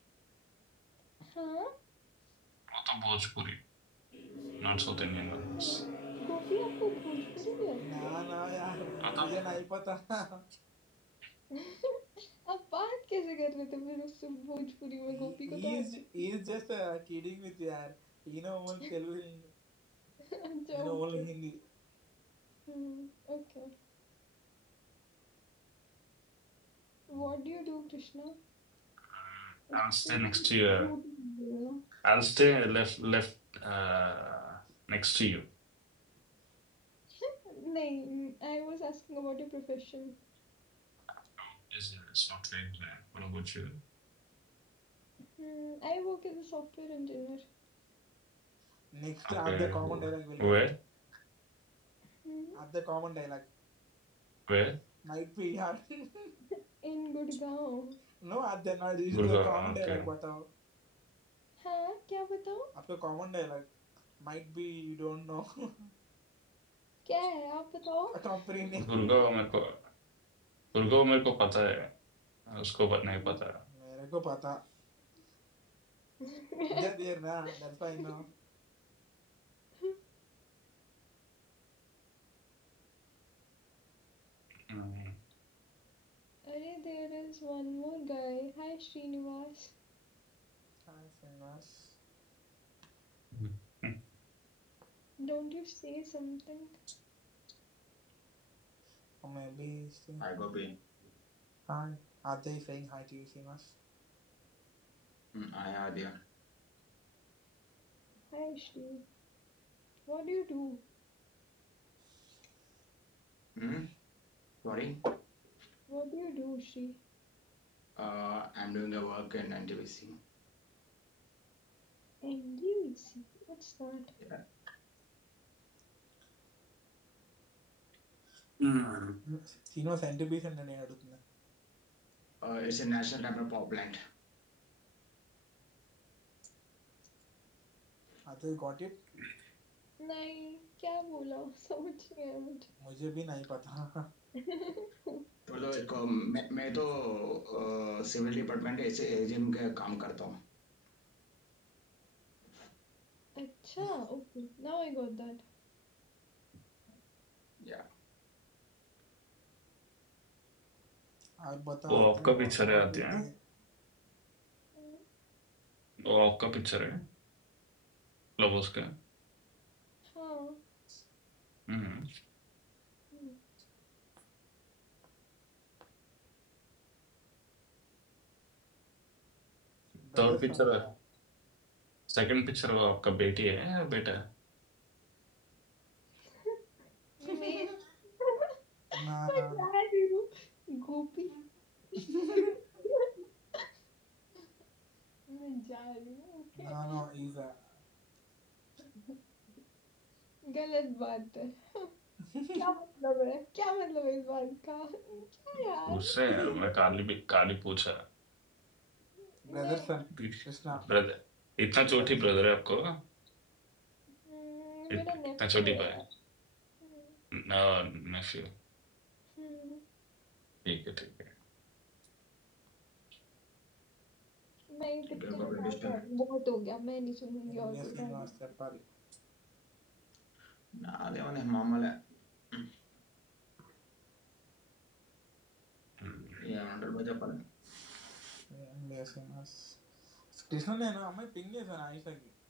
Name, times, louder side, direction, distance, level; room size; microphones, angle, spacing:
voice 1, 1.2-1.7 5.6-5.8 6.2-8.2 11.5-15.9 18.8-18.9 20.2-21.2 22.7-23.7 27.1-28.4 29.7-30.4 30.8-31.8 32.1-32.2 37.1-40.1 45.4-47.4 52.2-52.6 56.5-58.0 61.6-62.7 67.1-68.1 73.1-73.4 76.2-76.9 77.4-77.6 78.0-78.1 79.8-80.0 86.4-89.7 95.2-96.7 108.3-109.0 110.1-110.8 115.9-116.9 122.2-124.1 140.0-142.6 144.5-145.3 153.3-155.4 164.7-165.0 170.1-170.6 173.1-173.3 186.3-186.9 187.2-187.7 188.2-188.6 188.9-191.3 191.9-192.5 192.8-193.2 193.5-193.7 194.3-194.5 195.3-197.0 198.8-199.2 200.4-201.9 202.5-206.1 206.4-206.7 209.1-209.9 214.2-216.0 216.8-217.2 219.4-219.8 224.7-228.3, left 2 dB, 30° left, 1.1 m, -39 dB
voice 2, 2.7-3.5 4.6-5.8 9.2-9.3 29.1-30.9 32.0-33.3 33.6-34.6 34.9-35.4 41.4-43.8 49.5-49.7 50.4-50.7 54.5-54.7 59.1-60.0 68.9-69.8 70.7-71.9 72.5-73.5 84.7-85.1 93.3-93.5 93.8-93.9 128.6-129.1 161.9-163.2 166.0-167.0 168.4-168.9 171.7-172.0 180.2-180.8 182.1-184.2 205.9-208.0 210.2-210.3 210.9-211.1 211.6-213.0 214.9-215.0 215.4-215.9 217.3-218.5 220.6-221.1 236.0-236.4 237.8-238.4, right 2 dB, 70° right, 1.6 m, -30 dB
sound 1, 4.1-9.6, left 2 dB, 50° left, 2.0 m, -44 dB
voice 3, 7.8-10.4 15.1-17.9 18.3-19.5 20.7-21.6 31.9-32.0 48.9-50.5 52.5-53.4 55.0-56.3 58.2-60.5 62.9-63.6 64.2-65.9 68.1-69.4 73.7-74.6 76.7-78.2 90.9-91.9 99.2-100.2 101.7-102.0 102.2-103.7 112.1-112.4 113.8-113.9 128.3-128.4 129.2-131.2 132.9-133.0 138.3-138.9 142.8-144.1 153.8-154.0 161.4-163.3 180.0-180.9 186.1-186.2 187.2-187.9 188.9-189.6 191.3-191.4 192.0-192.5 196.5-197.5 202.3-202.6 206.3-206.7 209.4-210.0 210.4-210.9 211.8-212.1 227.5-228.8 233.6-233.7 238.5-242.3, right 1 dB, 25° right, 1.2 m, -40 dB
voice 4, 100.2-100.7 105.3-106.2 113.6-113.9 114.6-115.0 118.0-120.2 124.2-124.4 132.4-134.1 138.1-138.2 145.5-150.4 152.5-152.7 157.6-157.8 225.1-226.0 230.4-232.0 232.5-232.7 236.4-237.4, left 1 dB, 70° left, 2.3 m, -37 dB
11.5 x 4.3 x 2.6 m
head